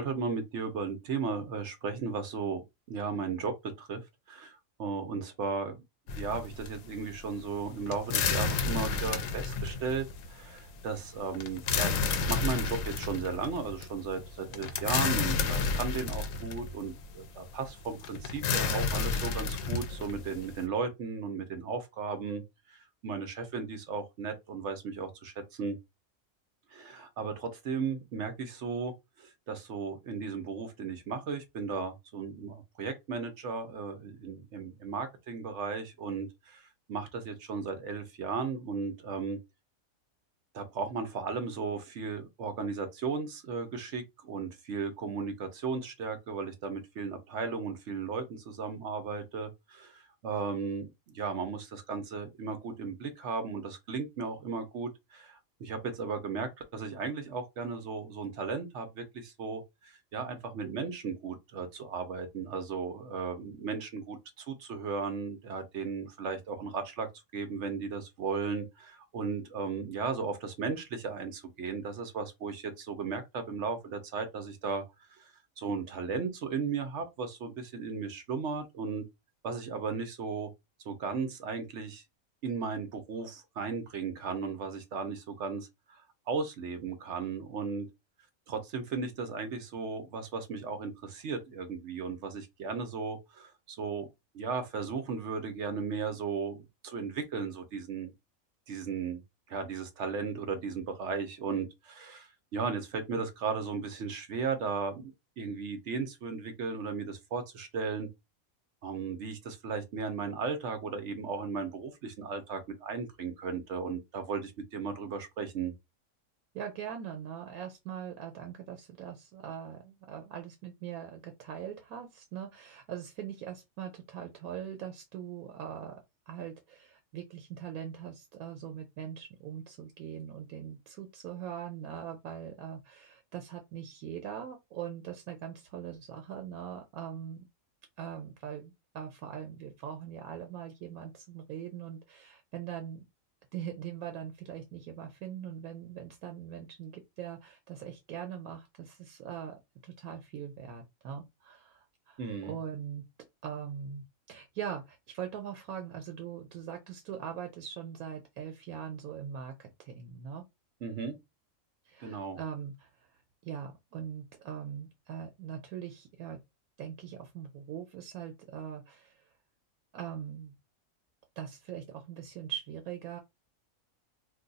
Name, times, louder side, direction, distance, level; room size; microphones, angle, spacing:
voice 1, 0.0-4.0 4.3-5.8 6.2-12.0 12.3-22.4 22.7-25.3 25.6-25.8 26.7-28.9 29.2-39.4 40.5-67.1 67.3-74.8 75.2-75.3 75.6-79.0 79.4-80.5 80.9-82.0 82.4-85.7 86.3-87.9 88.5-94.1 94.3-98.1 98.7-99.2 99.5-108.1 108.8-115.7 152.2-152.6 160.8-161.2 162.0-162.4, right 5 dB, 65° right, 0.9 m, -35 dB
sound 1, 6.1-20.6, left 5 dB, 70° left, 0.9 m, -32 dB
voice 2, 116.5-126.0 126.3-137.4 138.0-143.0 143.5-149.6 149.8-153.0 153.4-160.4 161.9-162.9 163.4-166.4 166.8-169.2 169.9-170.5 171.4-173.2, right 9 dB, 85° right, 1.1 m, -41 dB
2.6 x 2.2 x 3.9 m
omnidirectional pair, 1.5 m